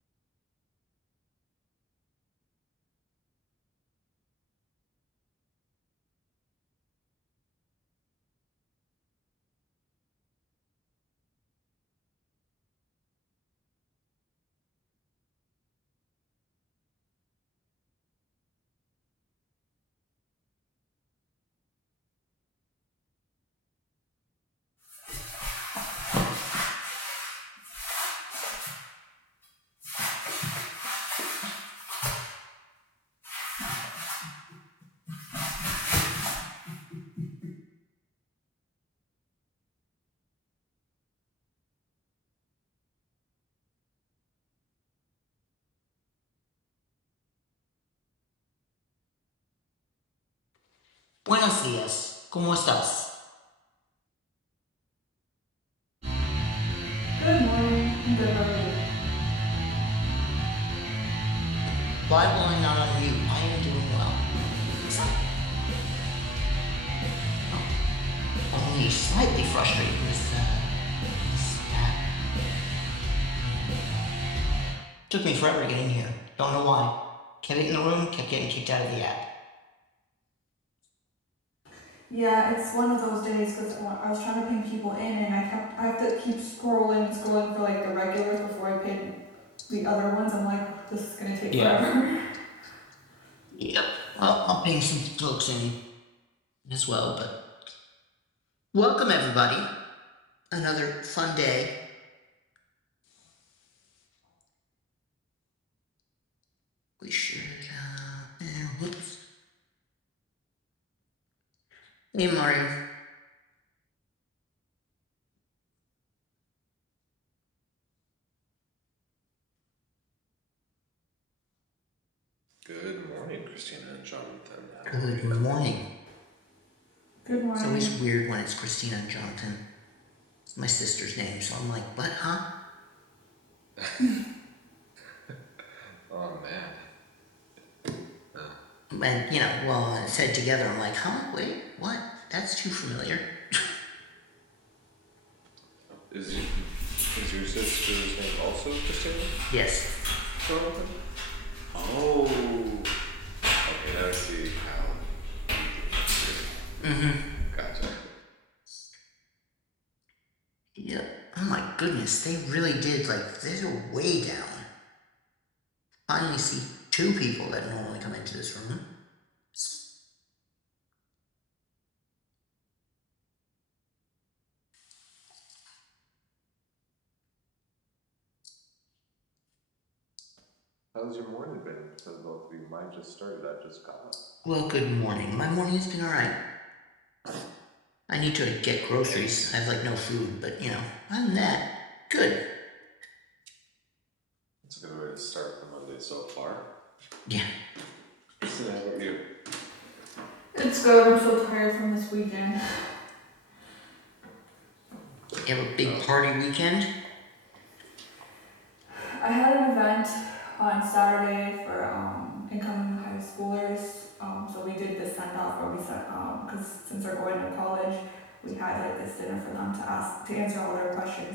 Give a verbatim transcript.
Buenos días, ¿cómo estás? Good morning, good morning. Bible and not on you, I am doing well. Excited. Oh, only slightly frustrated with, uh, this app. Took me forever to get in here, don't know why. Kept it in the room, kept getting kicked out of the app. Yeah, it's one of those days because uh, I was trying to ping people in and I kept I have to keep scrolling and scrolling for like the regulars before I ping the other ones. I'm like, this is gonna take yeah. forever. Yep, I'll, I'll ping some folks in as well, but welcome everybody. Another fun day. We should, uh, whoops. Hey, Mario. Good morning, Christina and Jonathan. Good morning. Good morning. It's always weird when it's Christina and Jonathan. It's my sister's name, so I'm like, what, huh? Oh, man. Oh. And, you know, well, I said together, I'm like, huh? Wait, what? That's too familiar. Is, you, is your sister's name also Christina? Yes. Jonathan? Oh. Okay, now I see how. Mm-hmm. Gotcha. Yeah. Oh my goodness, they really did, like, they're way down. Finally see two people that normally come into this room. How's your morning been? Because both of you, mine just started. I just got up. Well, good morning. My morning has been alright. I need to get groceries. I have like no food, but you know, other than that, good. It's a good way to start the Monday so far. Yeah. So how about you? It's good. I'm so tired from this weekend. You have a big party weekend? I had an event on Saturday for um, incoming high schoolers. Um, so we did this send off where we said, um, because since they're going to college, we had like this dinner for them to ask to answer all their questions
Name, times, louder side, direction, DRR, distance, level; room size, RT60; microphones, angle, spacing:
sound 1, 24.9-27.4 27.6-28.8 29.8-32.3 33.2-34.5 34.8-37.5, left 1 dB, 10° left, 0.4 m, -33 dB
voice 1, 51.3-53.0 62.0-64.1 64.9-65.2 67.4-67.7 68.5-70.7 71.3-71.9 73.4-73.7 75.1-76.9 77.4-79.2 91.5-91.8 93.6-93.9 94.1-95.7 96.7-97.3 98.7-99.6 100.5-101.7 107.0-109.1 112.1-112.7 124.9-125.8 127.6-129.6 130.6-132.4 138.9-142.0 142.3-143.2 143.5-143.7 149.5-149.8 156.8-157.2 158.7-158.8 160.8-161.0 161.4-164.6 166.1-166.6 166.9-168.8 169.6-169.8 184.4-186.3 188.1-191.6 192.1-192.3 197.3-197.5 205.5-206.9, left 4 dB, 90° left, 3 dB, 0.3 m, -27 dB
sound 2, 56.0-74.7, right 1 dB, 35° right, 0.6 m, -29 dB
voice 2, 57.2-58.8 81.7-81.8 82.1-89.1 89.7-92.8 127.3-127.9 134.0-134.3 199.7-199.8 200.5-203.0 203.6-203.8 204.9-205.0 205.3-205.4 208.1-208.2 208.9-221.3, equal, 75° left, -5 dB, 0.8 m, -27 dB
voice 3, 122.7-125.4 133.8-134.2 135.0-135.2 135.7-136.7 137.8-138.0 138.3-138.6 140.1-140.2 145.9-146.7 147.2-149.3 150.4-150.9 151.7-153.0 153.6-155.0 155.5-156.6 157.5-158.0 180.9-183.6 183.8-184.1 187.2-187.4 188.8-189.5 194.6-196.6 197.1-197.2 197.8-197.9 198.4-200.3 200.6-200.7 205.3-205.5 205.8-206.2 208.0-208.1, right 4 dB, 65° right, 4 dB, 0.3 m, -35 dB
sound 3, 146.3-157.9, equal, 30° left, 0.8 m, -32 dB
2.7 x 2.1 x 2.5 m, 1.2 s
head